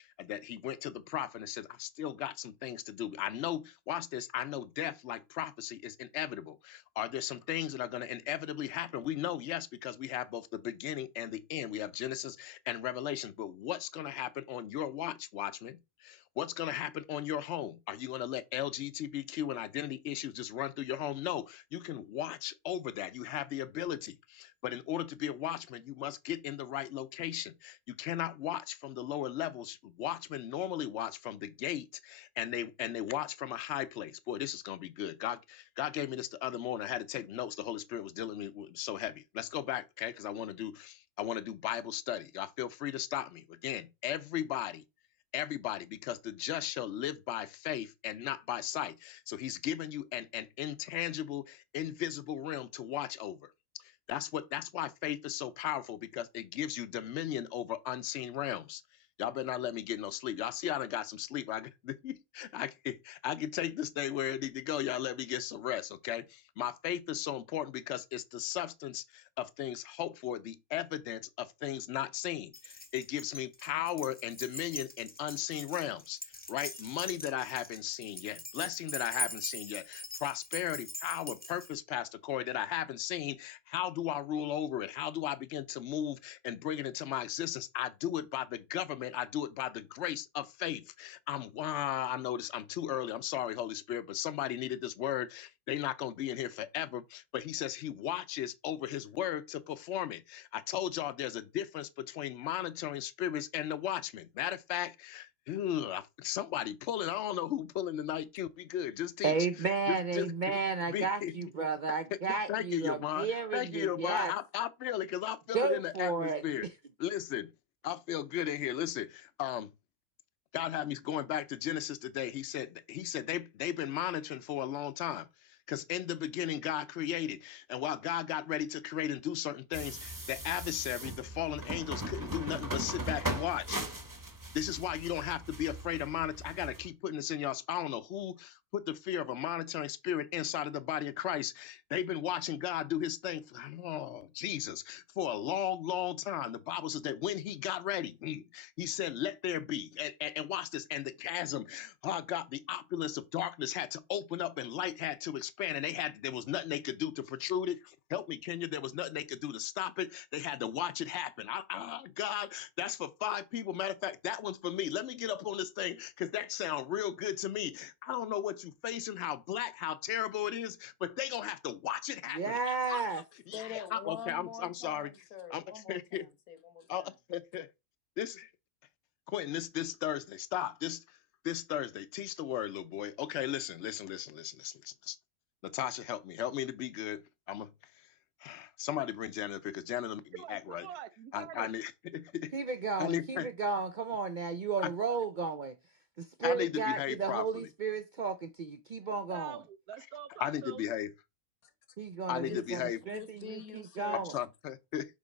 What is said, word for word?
that he went to the prophet and said, I still got some things to do. I know, watch this, I know death, like prophecy, is inevitable. Are there some things that are going to inevitably happen? We know, yes, because we have both the beginning and the end. We have Genesis and Revelation. But what's going to happen on your watch, watchman? What's going to happen on your home? Are you going to let L G B T Q and identity issues just run through your home? No, you can watch over that. You have the ability. But in order to be a watchman, you must get in the right location. You cannot watch from the lower levels. Watchmen normally watch from the gate, and they and they watch from a high place. Boy, this is going to be good. God, God gave me this the other morning. I had to take notes. The Holy Spirit was dealing with me so heavy. Let's go back, okay? Because I want to do I want to do Bible study. Y'all feel free to stop me. Again, everybody. Everybody, because the just shall live by faith and not by sight. So he's given you an, an intangible, invisible realm to watch over. That's what that's why faith is so powerful, because it gives you dominion over unseen realms. Y'all better not let me get no sleep. Y'all see I done got some sleep. I, I, can, I can take this thing where it need to go. Y'all let me get some rest, okay? My faith is so important because it's the substance of things hoped for, the evidence of things not seen. It gives me power and dominion in unseen realms, right? Money that I haven't seen yet, blessing that I haven't seen yet, prosperity, power, purpose, Pastor Corey, that I haven't seen. How do I rule over it? How do I begin to move and bring it into my existence? I do it by the government. I do it by the grace of faith. I'm, wow, I know this, I'm too early. I'm sorry, Holy Spirit, but somebody needed this word. They're not going to be in here forever. But he says he watches over his word to perform it. I told y'all there's a difference between monitoring spirits and the watchman. Matter of fact, ugh, somebody pulling. I don't know who pulling tonight. Q, be good. Just teach. Amen. Just, just, amen. I got you, brother. I got Thank you. you Thank you, you. Yes. I, I feel it because I feel Go it in the atmosphere. It. Listen, I feel good in here. Listen, um, God had me going back to Genesis today. He said, he said they, they've been monitoring for a long time. Because in the beginning, God created. And while God got ready to create and do certain things, the adversary, the fallen angels, couldn't do nothing but sit back and watch. This is why you don't have to be afraid of monitor. I got to keep putting this in y'all. I don't know who put the fear of a monitoring spirit inside of the body of Christ. They've been watching God do his thing for, oh, Jesus, for a long, long time. The Bible says that when he got ready, he said, let there be. And, and, and watch this. And the chasm, oh God, the opulence of darkness had to open up and light had to expand. And they had, there was nothing they could do to protrude it. Help me, Kenya. There was nothing they could do to stop it. They had to watch it happen. I, oh, God, that's for five people. Matter of fact, that one's for me. Let me get up on this thing because that sounds real good to me. I don't know what you facing, how black, how terrible it is, but they gonna have to watch it happen. Yes. Yeah. I'm, okay, I'm, I'm sorry. I'm, uh, this, Quentin, this this Thursday. Stop. This this Thursday. Teach the word, little boy. Okay, listen, listen, listen, listen, listen, listen. listen. Natasha, help me. Help me to be good. I'm a somebody bring Janet up here because Janet will make me act right. I, I need, keep it going. Need, keep it going. Come on now. You on the road going. The Spirit I need to got behave you. The properly. Holy Spirit's talking to you. Keep on going. Let's go. I need to behave. He's going I need to behave. You. Keep going. I'm trying,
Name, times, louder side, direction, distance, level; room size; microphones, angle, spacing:
voice 1, 0.3-2.3 2.6-3.6 3.9-6.5 7.0-15.7 16.4-21.4 21.7-24.1 24.6-27.5 28.0-31.8 32.4-35.4 35.8-40.7 41.2-43.3 43.6-44.7 45.3-48.9 49.3-51.4 51.7-53.3 54.1-58.8 59.2-61.7 62.0-62.9 63.2-66.2 66.6-69.0 69.4-71.2 71.6-72.5 72.9-76.2 76.5-97.0 97.3-99.6 99.9-100.2 100.7-101.9 102.2-109.4 109.9-110.3 110.9-111.5 112.5-113.3 113.5-116.6 117.0-117.5 117.8-119.1 119.4-119.7 120.5-125.2 125.7-130.0 130.3-131.1 131.4-133.8 134.6-138.3 138.7-148.4 148.8-157.1 157.4-157.8 158.1-168.5 168.8-173.0 173.5-175.1 175.5-175.6 175.9-176.2 176.9-177.0 177.3-177.6 178.2-178.3 179.3-180.2 180.5-181.0 181.5-184.3 184.6-184.7 185.1-185.2 185.7-187.2 187.5-187.7 188.5-189.6 189.9-190.2 190.5-190.9 191.3-192.5 193.0-193.5 194.8-194.9 196.4-197.7 200.4-201.1 202.3-203.0 204.3-205.0, left 11 dB, 60° left, 0.8 m, -36 dB
Keys jangling, 72.5-81.7, left 1 dB, 10° left, 0.6 m, -42 dB
voice 2, 109.2-114.3 115.5-116.4 172.3-173.2 192.5-195.7 196.2-199.6 202.0-204.4, right 4 dB, 65° right, 0.4 m, -33 dB
washing hands, 129.7-136.9, right 2 dB, 15° right, 1.1 m, -39 dB
voice 3, 173.5-177.1 201.6-201.7 202.5-202.6 203.1-204.3, left 9 dB, 75° left, 1.5 m, -45 dB
voice 4, 190.3-191.7 199.0-200.9, right 10 dB, 90° right, 1.2 m, -45 dB
7.4 x 3.2 x 5.1 m
omnidirectional pair, 1.5 m